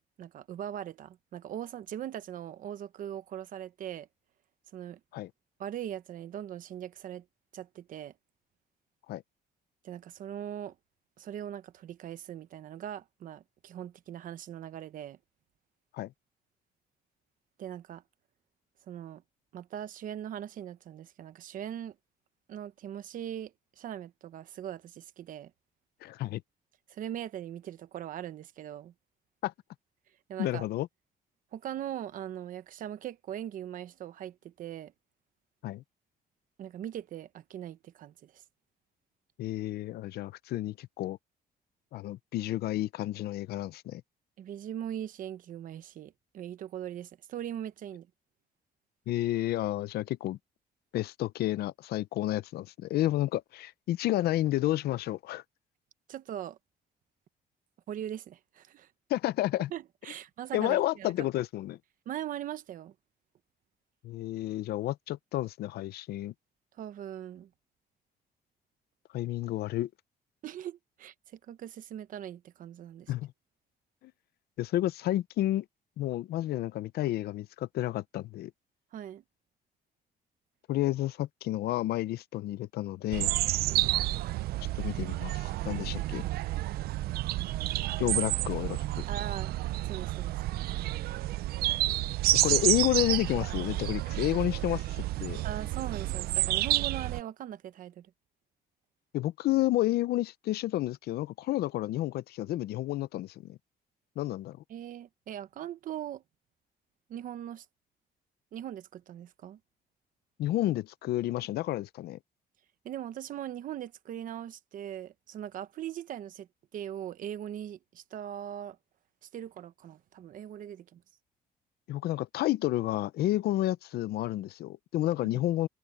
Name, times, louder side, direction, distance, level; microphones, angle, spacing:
voice 1, 0.2-4.1 4.7-5.0 5.6-7.2 7.5-8.1 9.8-10.7 11.2-15.2 17.6-18.0 18.9-19.2 19.5-21.9 22.5-25.5 26.9-28.9 30.3-30.6 31.5-34.9 36.6-38.4 44.4-48.1 56.1-56.6 57.9-58.9 59.7-61.3 62.1-62.9 66.8-67.5 70.4-71.1 71.5-73.1 78.9-79.2 88.1-88.2 89.1-89.5 89.8-90.4 95.4-98.1 104.7-106.2 107.1-107.6 108.5-109.6 112.8-118.8 119.2-121.0 125.2-125.4, right 10 dB, 60° right, 1.0 m, -40 dB
voice 2, 26.0-26.4 29.4-29.5 30.4-30.9 35.6-35.8 39.4-41.2 41.9-44.0 49.1-50.4 50.9-55.4 59.1-59.7 60.5-61.8 64.0-66.3 69.1-69.9 73.1-73.3 74.6-75.6 76.0-78.5 80.7-83.3 84.8-86.2 88.0-89.0 92.4-94.9 95.2-95.4 99.1-103.6 104.2-104.6 110.4-112.2 121.9-125.7, left 15 dB, 85° left, 0.6 m, -30 dB
sound 1, 83.1-97.2, right 16 dB, 80° right, 0.4 m, -30 dB
cardioid pair, 175°, 16 cm